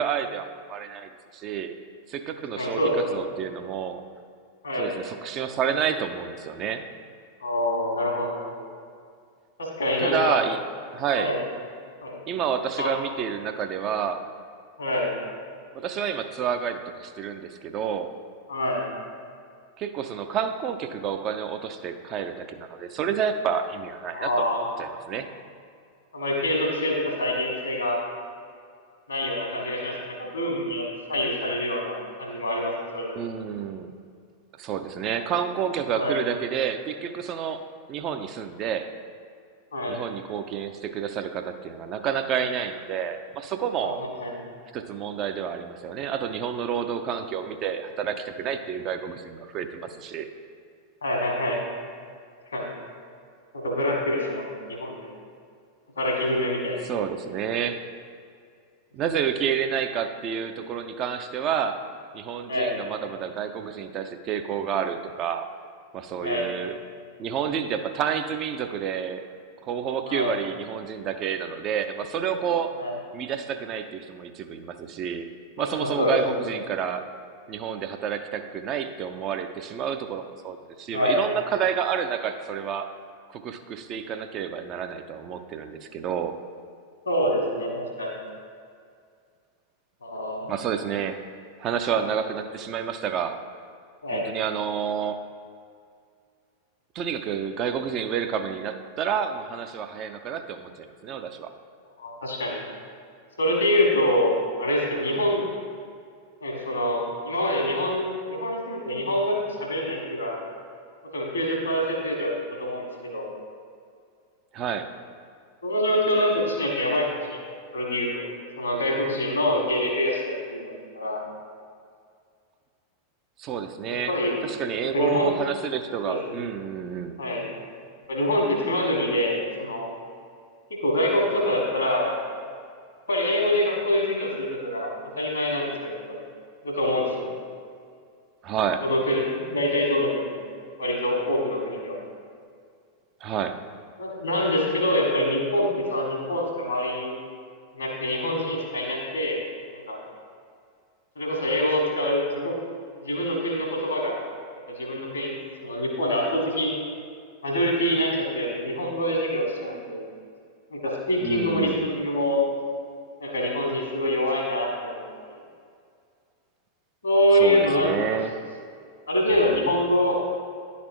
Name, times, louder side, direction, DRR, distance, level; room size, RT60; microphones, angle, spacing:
voice 1, 0.0-1.7 2.1-2.8 3.1-4.0 4.8-6.8 10.0-10.6 10.9-11.3 12.3-14.2 15.7-18.1 19.8-24.5 24.8-25.3 33.1-33.9 34.6-37.6 37.9-38.9 39.9-44.0 44.7-50.3 56.8-57.8 58.9-61.8 62.1-65.5 65.9-66.8 67.2-69.3 69.6-72.7 73.1-75.3 75.6-77.0 77.5-82.9 83.3-86.3 90.5-91.2 91.6-93.4 94.1-95.2 96.9-101.5 114.5-114.9 123.4-124.1 124.4-127.2 138.4-138.8 143.2-143.5 161.2-161.8 167.4-168.3, right 8 dB, 35° right, 7 dB, 0.5 m, -29 dB
voice 2, 2.6-3.2 4.6-4.9 7.4-8.4 9.6-10.4 11.2-11.4 12.0-12.2 12.8-12.9 14.8-15.1 18.5-18.9 24.1-24.7 26.1-28.0 29.1-30.8 31.1-33.1 35.9-36.2 39.7-40.0 43.8-44.4 51.0-51.6 52.5-52.7 53.5-54.9 56.0-56.8 62.5-62.8 66.2-66.5 70.1-70.3 72.8-72.9 75.6-76.4 80.9-81.3 87.0-88.2 90.0-90.5 91.9-92.1 94.0-94.3 102.0-102.6 103.4-105.4 106.4-110.4 111.1-113.3 115.6-117.4 117.7-118.2 118.6-121.3 124.1-124.4 124.8-125.3 126.0-126.4 127.2-127.5 128.1-129.9 130.8-132.2 133.1-136.2 136.6-137.3 138.8-140.5 140.8-142.0 144.0-147.2 147.7-149.4 149.7-150.0 151.1-152.6 153.0-154.2 154.7-155.4 155.6-156.8 157.4-160.0 160.7-162.5 163.2-165.0 167.0-168.2 169.1-170.4, left 1 dB, 75° left, 0 dB, 1.6 m, -25 dB
10.0 x 4.1 x 4.6 m, 2.2 s
figure-of-eight pair, 90°, 0 cm